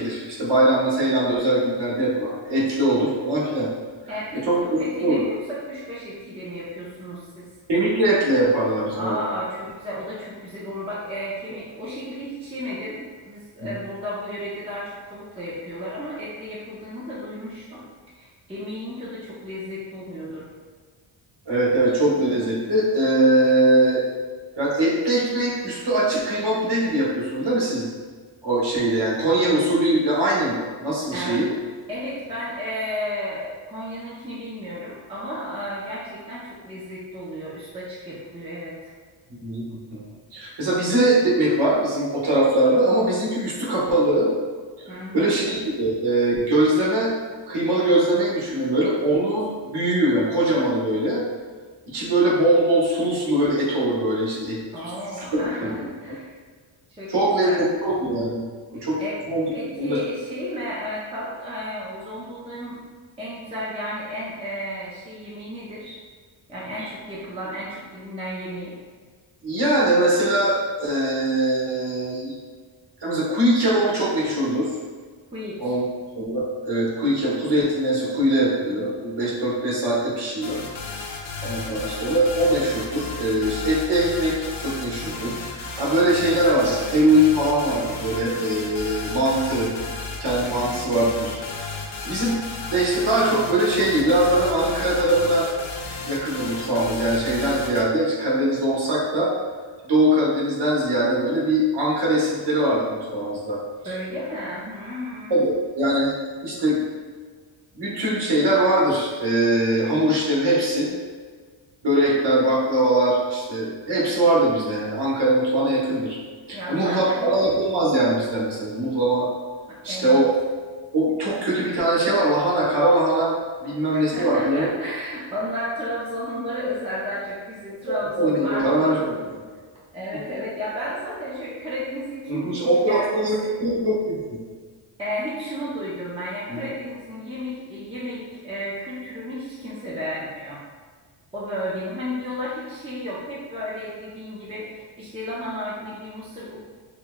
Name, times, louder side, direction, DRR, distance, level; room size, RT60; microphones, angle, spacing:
voice 1, 0.0-3.7 4.5-5.2 7.7-9.2 13.6-13.7 21.5-24.0 24.6-27.9 28.4-31.5 39.4-39.6 39.9-40.0 40.3-44.3 45.1-47.1 47.5-51.3 51.9-54.9 55.3-55.8 57.1-58.4 58.7-59.0 59.3-59.5 59.8-60.0 69.4-72.4 73.0-74.7 75.6-75.8 76.1-80.6 81.4-89.7 90.2-91.7 92.0-92.4 92.7-95.5 96.1-99.3 99.9-103.6 105.3-106.2 106.4-106.8 107.7-110.9 111.8-116.2 116.5-119.3 119.8-120.3 120.9-123.3 123.6-124.7 127.9-129.3 132.3-133.3 133.6-134.4 136.5-136.7, right 1 dB, 55° right, -6 dB, 1.3 m, -21 dB
voice 2, 4.1-7.5 9.0-13.0 13.3-17.8 18.2-20.4 31.1-31.4 31.9-38.9 44.9-45.4 54.7-56.3 57.0-57.7 58.7-59.2 59.5-62.8 63.2-66.0 66.5-68.7 75.3-75.8 103.8-105.4 116.5-117.3 119.7-120.2 123.6-129.0 129.9-133.5 135.0-140.6 141.3-146.6, equal, 10° right, -7 dB, 0.7 m, -33 dB
sound 1, 80.4-97.8, left 3 dB, 70° left, 0.7 m, -34 dB
5.9 x 2.2 x 2.3 m, 1.5 s
wide cardioid pair, 125°, 49 cm